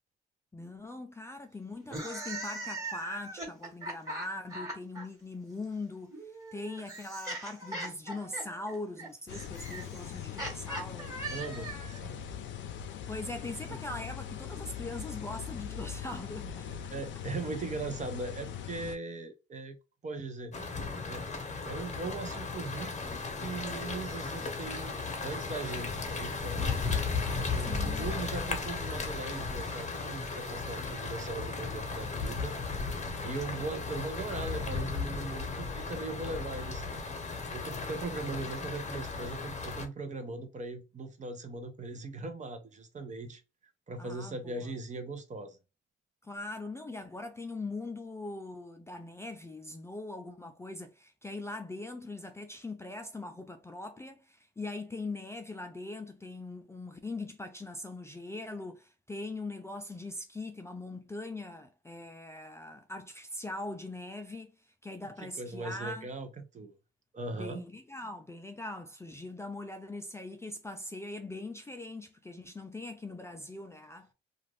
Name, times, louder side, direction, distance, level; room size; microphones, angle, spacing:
voice 1, 0.5-11.2 13.1-16.7 27.6-28.1 44.0-44.7 46.2-64.5 64.8-66.1 67.3-74.1, left 2 dB, 15° left, 0.4 m, -41 dB
sound 1, 1.8-5.0 6.1-12.0, right 2 dB, 15° right, 1.5 m, -40 dB
sound 2, 9.3-19.0, left 8 dB, 70° left, 0.5 m, -41 dB
voice 2, 11.3-12.2 16.9-19.8 20.0-20.5 21.1-21.3 21.6-26.7 27.5-32.6 32.8-36.9 37.5-43.4 43.9-45.6 65.2-66.7 67.1-67.6, right 3 dB, 35° right, 0.8 m, -39 dB
sound 3, 20.5-39.9, left 4 dB, 35° left, 0.9 m, -35 dB
2.5 x 2.4 x 3.2 m
cardioid pair, 90°, 20 cm